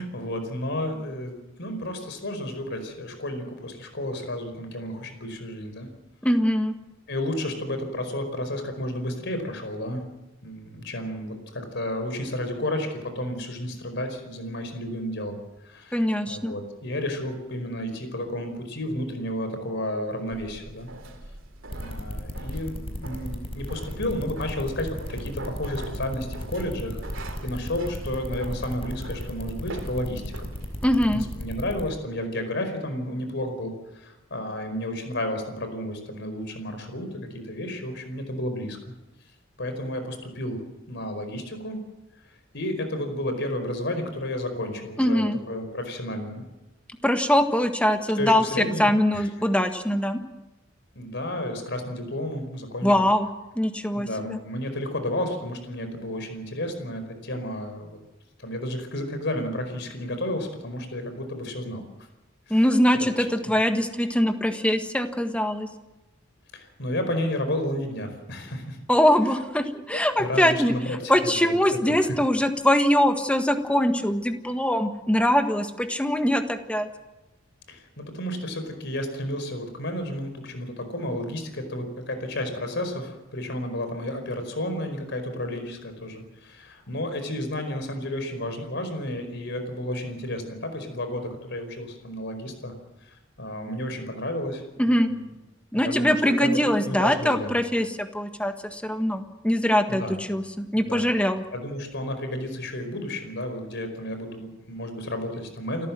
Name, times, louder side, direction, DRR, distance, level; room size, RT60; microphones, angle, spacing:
voice 1, 0.0-5.9 7.1-10.0 10.4-15.4 15.6-20.9 21.8-27.0 27.4-30.5 31.1-38.8 39.6-40.6 40.9-41.8 42.5-46.5 48.2-49.3 50.9-53.0 53.9-58.0 58.4-61.8 62.5-62.7 62.9-63.5 66.5-68.8 69.9-72.1 77.7-92.7 93.0-95.2 95.7-97.6 99.9-100.2 100.7-101.1 101.5-105.9, left 1 dB, 65° left, 7 dB, 4.9 m, -32 dB
voice 2, 6.2-6.7 15.9-16.5 30.8-31.2 45.0-45.4 47.0-48.4 48.8-50.2 52.8-53.3 53.5-54.4 62.5-65.7 68.9-70.7 71.1-76.9 94.8-95.1 95.7-101.4, equal, 5° left, 7 dB, 1.6 m, -22 dB
sound 1, 20.3-31.0, right 2 dB, 85° right, 2.8 m, -42 dB
sound 2, 21.7-31.8, equal, 30° left, 4.6 m, -34 dB
28.5 x 14.0 x 7.6 m, 1.0 s
head